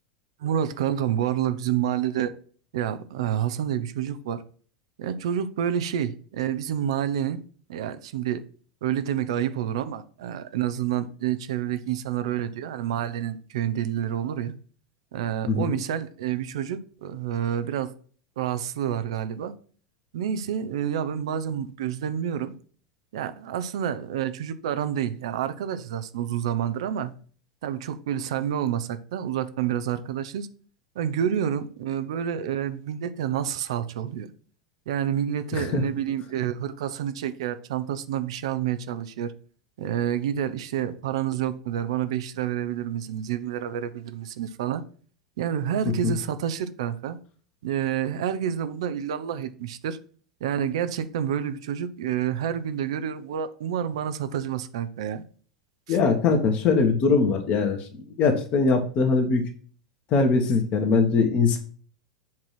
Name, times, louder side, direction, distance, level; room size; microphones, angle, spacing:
voice 1, 0.4-2.3 2.7-4.4 5.0-7.4 7.7-8.4 8.8-14.5 15.1-17.9 18.4-19.5 20.1-22.5 23.1-27.1 27.6-30.5 31.0-34.3 34.9-39.3 39.8-44.8 45.4-47.2 47.6-50.0 50.4-55.2 55.9-56.0, right 9 dB, 70° right, 0.6 m, -28 dB
voice 2, 35.5-35.8 46.0-46.1 55.9-57.8 58.2-59.4 60.1-61.6, left 4 dB, 45° left, 1.5 m, -21 dB
7.5 x 3.0 x 5.7 m
hypercardioid pair, 95°, 3 cm